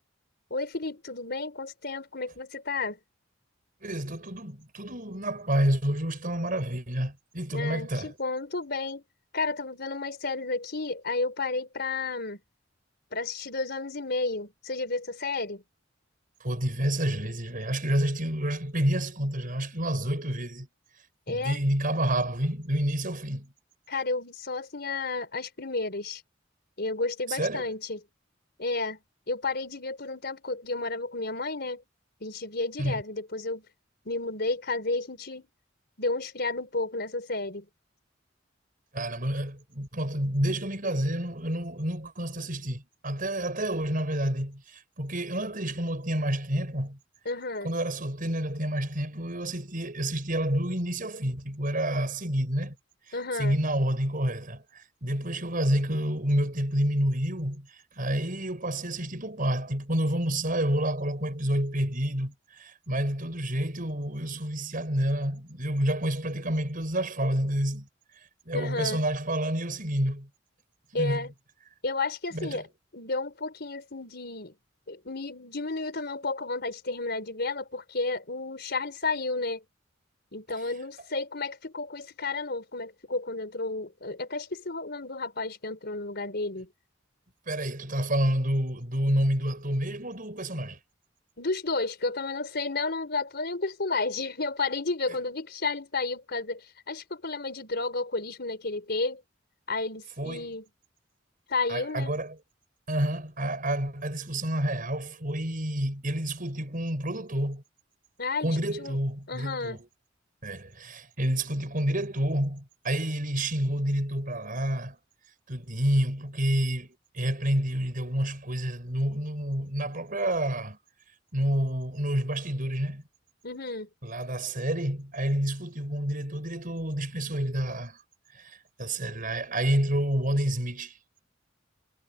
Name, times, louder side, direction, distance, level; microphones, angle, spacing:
voice 1, 0.5-3.0 7.5-9.0 9.3-12.4 13.1-15.6 21.3-21.6 23.9-26.2 26.8-28.0 28.6-29.0 29.3-31.8 32.2-33.7 34.0-35.5 36.0-37.7 47.2-47.7 53.1-53.6 68.5-69.0 70.9-71.3 71.8-72.7 72.9-74.6 74.9-79.6 80.3-86.7 91.4-99.2 99.7-100.6 101.5-102.1 108.2-109.0 109.3-109.8 123.4-123.9, left 3 dB, 60° left, 4.5 m, -32 dB
voice 2, 3.8-8.1 16.4-20.7 21.3-23.5 27.3-27.7 32.8-33.0 38.9-47.0 47.6-52.7 53.1-57.7 58.0-67.9 68.4-70.3 70.9-71.3 72.3-72.6 87.5-90.8 100.2-100.5 101.7-102.4 102.9-107.6 108.4-109.8 110.4-115.0 115.5-120.8 121.3-123.0 124.0-128.0 128.3-130.9, right 1 dB, 45° right, 6.8 m, -29 dB
head